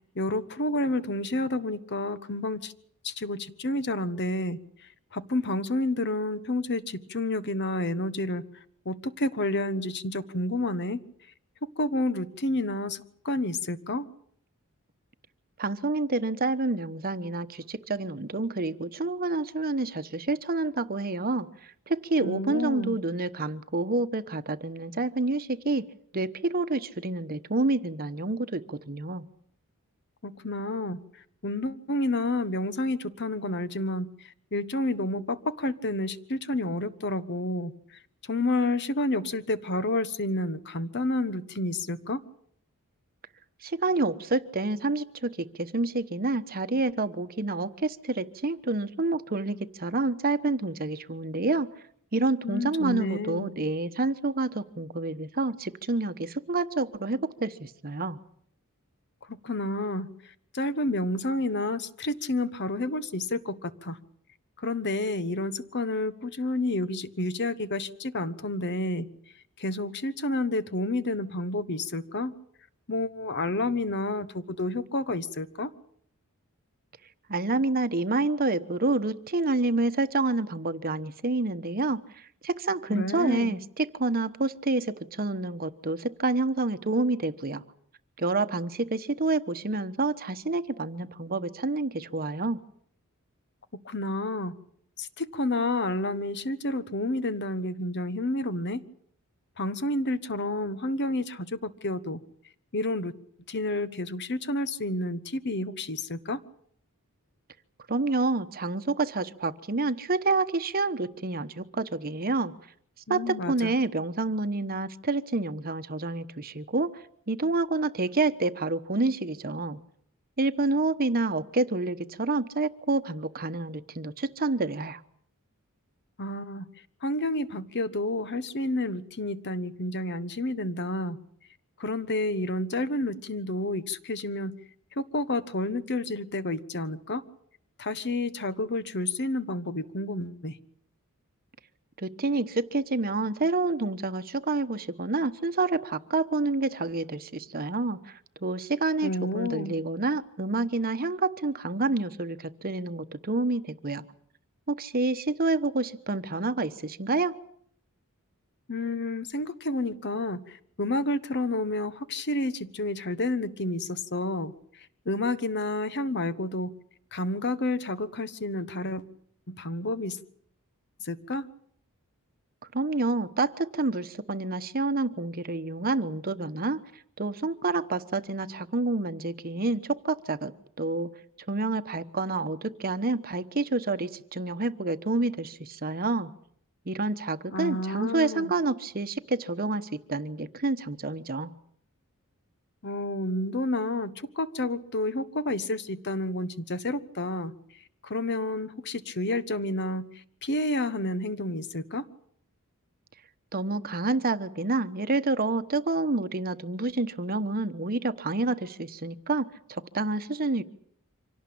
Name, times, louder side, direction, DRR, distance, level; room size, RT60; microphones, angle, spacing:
voice 1, 0.1-2.7 3.0-4.6 5.1-8.5 8.8-11.0 11.8-14.1 22.2-23.0 30.2-31.0 31.4-37.7 38.3-42.2 52.4-53.5 59.3-60.1 60.5-64.0 64.6-69.1 69.6-72.3 72.9-75.7 82.9-83.6 93.7-94.6 95.0-98.8 99.6-102.2 102.7-103.1 103.5-106.4 113.1-113.7 126.2-126.7 127.0-131.2 131.8-134.6 135.0-137.2 137.8-140.6 149.0-149.8 158.7-164.5 165.0-166.7 167.1-169.0 169.5-170.2 171.0-171.5 187.5-188.5 192.8-197.5 198.0-200.1 200.4-202.0, left 2 dB, 50° left, 13 dB, 1.2 m, -30 dB
voice 2, 15.6-25.8 26.1-29.2 43.6-51.7 52.1-58.2 77.3-87.6 88.2-92.6 107.9-112.5 113.1-116.9 117.3-119.8 120.4-125.0 142.0-154.0 154.7-157.3 172.7-176.8 177.2-180.5 180.8-181.1 181.5-186.3 186.9-191.5 203.5-210.6, right 3 dB, 40° right, 10 dB, 1.1 m, -28 dB
25.5 x 17.5 x 8.6 m, 0.64 s
head